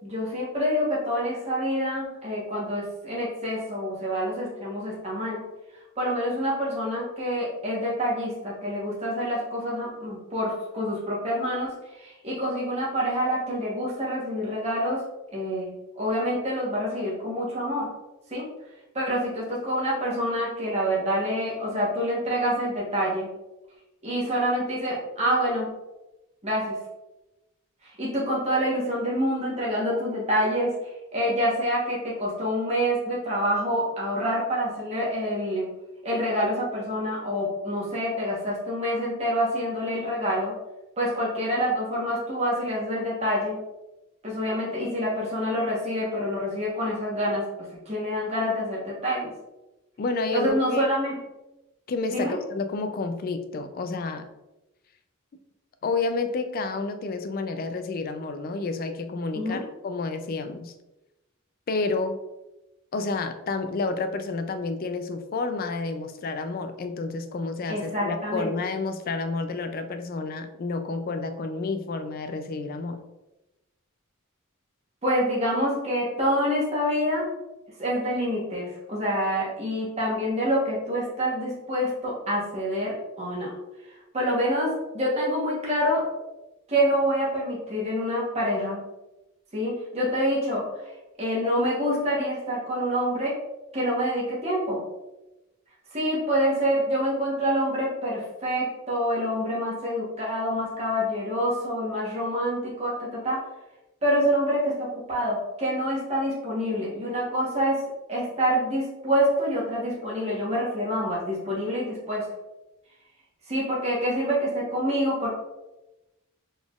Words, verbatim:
Yo siempre digo que todo en esta vida, eh, cuando es en exceso o se va a los extremos, está mal. Por lo menos una persona que es detallista, que le gusta hacer las cosas a- por, con sus propias manos y consigue una pareja a la que le gusta recibir regalos, eh, obviamente los va a recibir con mucho amor, ¿sí? Pero si tú estás con una persona que la verdad le, o sea, tú le entregas el detalle y solamente dice, ah, bueno, gracias. Y tú con toda la ilusión del mundo entregando tus detalles, eh, ya sea que te costó un mes de trabajo ahorrar para hacerle el, el regalo a esa persona o no sé, te gastaste un mes entero haciéndole el regalo, pues cualquiera de las dos formas tú vas y le haces el detalle, pues obviamente, y si la persona lo recibe, pero lo recibe con esas ganas, pues a quién le dan ganas de hacer detalles. Bueno, hay Entonces algo no que, solamente, que me está dime. causando como conflicto. O sea, obviamente cada uno tiene su manera de recibir amor, ¿no? Y eso hay que comunicar, Ujú. como decíamos. Pero, o sea, tam- la otra persona también tiene su forma de demostrar amor. Entonces, ¿cómo se hace si la forma de Exactamente. demostrar amor de la otra persona no concuerda con mi forma de recibir amor? Pues digamos que todo en esta vida es de límites, o sea, y también de lo que tú estás dispuesto a ceder o no. Por lo menos yo tengo muy claro que no voy a permitir en una pareja, ¿sí? Yo te he dicho, eh, no me gustaría estar con un hombre que no me dedique tiempo. Sí, puede ser, yo me encuentro al hombre perfecto, el hombre más educado, más caballeroso, el más romántico, ta, ta, ta, pero es un hombre que está ocupado, que no está disponible. Y una cosa es estar dispuesto y otra disponible. Yo me refiero a ambas, disponible y dispuesto. Sí, porque ¿de qué sirve que esté conmigo? Por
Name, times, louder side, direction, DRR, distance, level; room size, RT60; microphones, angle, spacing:
voice 1, 0.0-5.5 6.0-15.0 15.3-17.9 18.3-18.5 18.9-23.3 24.0-25.7 26.4-26.8 28.0-30.7 31.1-35.7 36.0-40.6 41.0-43.6 44.2-47.5 47.9-49.3 50.3-51.2 52.1-52.3 59.3-59.6 67.7-68.5 75.0-77.3 77.8-83.5 84.1-86.1 86.7-88.8 89.5-90.7 91.2-93.4 93.7-94.8 95.9-103.4 104.0-107.8 108.1-112.3 113.5-115.3, equal, 30° right, -6 dB, 1.0 m, -27 dB
voice 2, 50.0-50.9 51.9-54.3 55.8-60.7 61.7-62.2 62.9-73.0, left 3 dB, 40° left, 8 dB, 0.3 m, -30 dB
4.0 x 3.5 x 2.3 m, 0.99 s
head